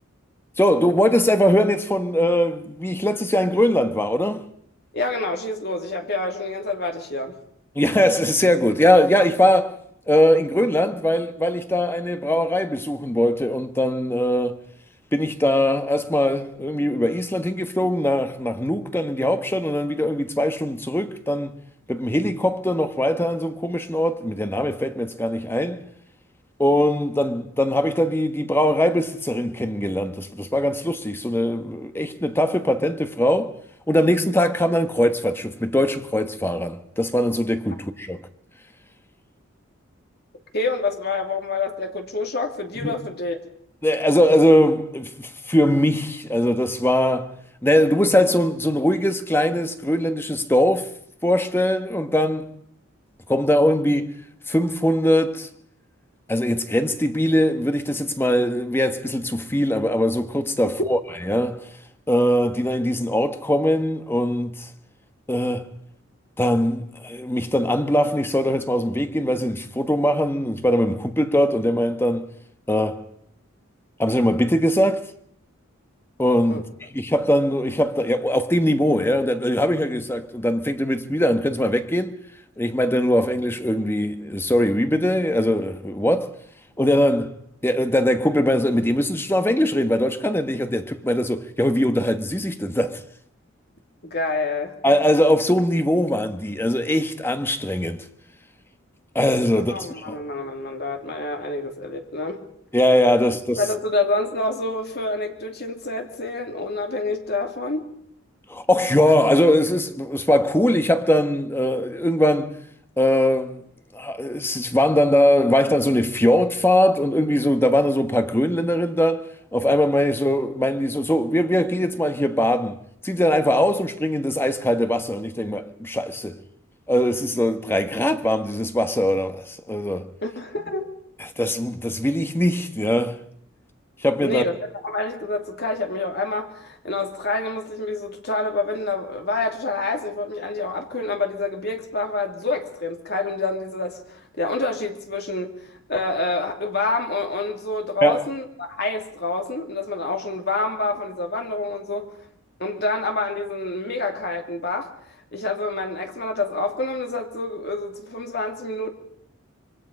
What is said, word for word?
So, du wolltest einfach hören jetzt von, äh, wie ich letztes Jahr in Grönland war, oder? Ja, genau, schieß los. Ich habe ja schon die ganze Zeit warte ich hier. Ja, es ist sehr gut. Ja, ja, ich war äh, in Grönland, weil, weil ich da eine Brauerei besuchen wollte. Und dann äh, bin ich da erstmal irgendwie über Island hingeflogen, nach, nach Nuuk, dann in die Hauptstadt und dann wieder irgendwie zwei Stunden zurück. Dann mit dem Helikopter noch weiter an so einem komischen Ort. Mit der Name fällt mir jetzt gar nicht ein. Und dann, dann habe ich da die, die Brauereibesitzerin kennengelernt. Das, das war ganz lustig. So eine echt eine taffe, patente Frau. Und am nächsten Tag kam dann ein Kreuzfahrtschiff mit deutschen Kreuzfahrern. Das war dann so der Kulturschock. Okay, und was war, warum war das der Kulturschock für die oder für dich? Also, also für mich, also das war, ne, du musst halt so, ein- so ein ruhiges, kleines grönländisches Dorf vorstellen und dann kommen da irgendwie fünfhundert. Also jetzt Grenzdebile würde ich das jetzt mal, wäre jetzt ein bisschen zu viel, aber, aber so kurz davor, ja, äh, die dann in diesen Ort kommen und äh, dann äh, mich dann anblaffen, ich soll doch jetzt mal aus dem Weg gehen, weil sie ein Foto machen. Und ich war dann mit einem Kumpel dort und der meint dann, äh, haben Sie mal bitte gesagt? Und ich habe dann, ich habe da, ja, auf dem Niveau, ja, und dann habe ich ja gesagt, und dann fängt er mit wieder an, können Sie mal weggehen? Und ich meinte dann nur auf Englisch irgendwie, sorry, wie bitte? Also, what? Und er dann, ja, und dann der Kumpel meinte so, mit dem müssen Sie schon auf Englisch reden, weil Deutsch kann er nicht. Und der Typ meinte so, ja, aber wie unterhalten Sie sich denn das? Geil. Also auf so einem Niveau waren die, also echt anstrengend. Also Oh das, Mann, oh Mann, oh Mann, da hat man ja einiges erlebt, ne? ja, ja, das, Was das. hattest du da sonst noch so für Anekdötchen zu erzählen, unabhängig davon? Ach ja, also es ist, es war cool. Ich habe dann äh, irgendwann, äh, es waren dann da, war ich dann so eine Fjordfahrt und irgendwie so, da waren da so ein paar Grönländerinnen da. Auf einmal meine ich so, meinen die so, so, wir, wir gehen jetzt mal hier baden. Ziehen sie dann einfach aus und springen in das eiskalte Wasser. Und ich denke mal, Scheiße. Also es ist so drei Grad warm, dieses Wasser oder was. Also das, das will ich nicht, ja. Ich habe mir Nee, das dann, wäre mir auch ehrlich gesagt zu kalt. Ich habe mich auch einmal in Australien musste ich mich so total überwinden. Da war ja total heiß. Ich wollte mich eigentlich auch abkühlen, aber dieser Gebirgsbach war so extrem kalt und dann dieses, der Unterschied zwischen äh, äh, warm und, und so ja, draußen, heiß draußen, und dass man dann auch schon warm war von dieser Wanderung und so. Und dann aber an diesem mega kalten Bach. Ich also, mein Ex-Mann hat das aufgenommen, das hat so, so zu fünfundzwanzig Minuten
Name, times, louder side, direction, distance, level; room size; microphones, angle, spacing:
voice 1, 0.6-4.4 7.7-9.8 10.1-14.6 15.1-21.6 21.9-25.8 26.6-33.6 33.9-38.2 42.8-43.0 43.8-47.3 47.6-50.9 51.2-52.5 53.3-54.1 54.5-55.5 56.3-61.0 61.3-61.7 62.1-64.7 65.3-65.7 66.4-72.3 72.7-73.0 74.0-75.0 76.2-76.6 76.9-82.2 82.6-86.4 86.8-87.4 87.6-93.0 94.8-98.1 99.1-100.2 102.7-103.6 108.5-112.6 113.0-113.6 113.9-122.8 123.0-126.4 126.9-130.1 131.2-133.2 134.0-134.4 148.0-148.2, equal, 10° left, 1.2 m, -21 dB
voice 2, 4.9-7.4 40.5-43.4 76.5-76.6 94.0-94.7 99.5-102.4 103.6-107.9 130.2-130.9 134.2-134.6 134.8-145.5 145.9-152.1 152.6-154.9 155.3-158.9, left 3 dB, 55° left, 2.8 m, -27 dB
26.0 x 23.5 x 5.4 m
head